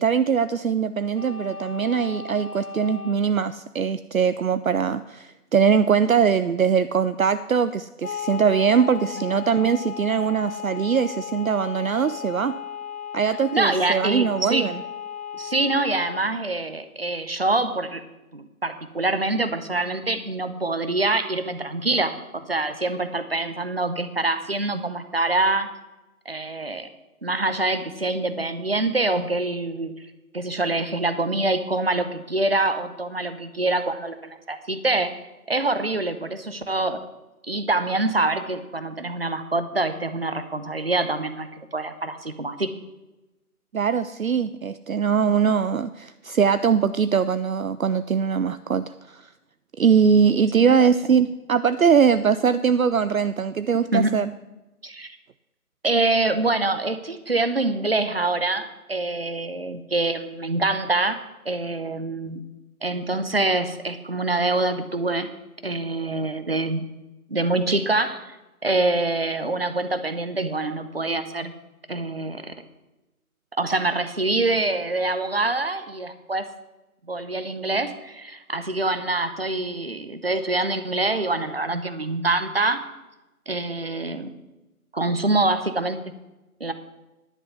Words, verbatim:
está bien que datos sea independiente, pero también hay, hay cuestiones mínimas este, como para tener en cuenta de, desde el contacto, que, que se sienta bien, porque si no también si tiene alguna salida y se siente abandonado, se va. Hay gatos que no, se y, van y no vuelven. Sí, sí no, y además eh, eh, yo por, particularmente o personalmente no podría irme tranquila, o sea, siempre estar pensando qué estará haciendo, cómo estará, eh, más allá de que sea independiente o que él, qué sé yo, le dejes la comida y coma lo que quiera o toma lo que quiera cuando lo necesite, es horrible. Por eso yo, y también saber que cuando tenés una mascota, viste, es una responsabilidad también, no es que te puedes dejar así como así. Claro, sí, este, no, uno se ata un poquito cuando, cuando tiene una mascota. Y, y te iba a decir, aparte de pasar tiempo con Renton, ¿qué te gusta uh-huh. hacer? Eh, bueno, estoy estudiando inglés ahora, eh, que me encanta, eh, entonces es como una deuda que tuve eh, de, de muy chica, eh, una cuenta pendiente que bueno, no podía hacer, eh, o sea, me recibí de, de abogada y después volví al inglés, así que bueno, nada, estoy, estoy estudiando inglés y bueno, la verdad que me encanta. eh, Consumo básicamente la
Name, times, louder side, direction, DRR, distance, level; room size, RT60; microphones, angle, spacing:
voice 1, 0.0-12.6 13.1-14.8 43.7-49.3 49.8-54.3, right 6 dB, 65° right, 13 dB, 0.5 m, -21 dB
sound 1, 1.2-3.2 8.0-16.2, left 7 dB, 80° left, 1.1 m, -35 dB
voice 2, 13.5-14.7 15.3-18.0 18.3-25.7 26.3-26.9 27.2-30.1 30.3-35.1 35.5-37.0 37.4-42.7 50.7-50.8 53.9-54.1 54.8-55.2 55.8-61.2 61.4-62.4 62.8-65.3 65.6-66.9 67.3-68.4 68.6-71.5 71.9-72.5 73.6-76.5 77.1-82.8 83.5-84.3 84.9-86.0 86.6-86.7, right 2 dB, 40° right, 10 dB, 0.8 m, -25 dB
10.5 x 5.7 x 8.1 m, 1.0 s
figure-of-eight pair, 160°, 45 cm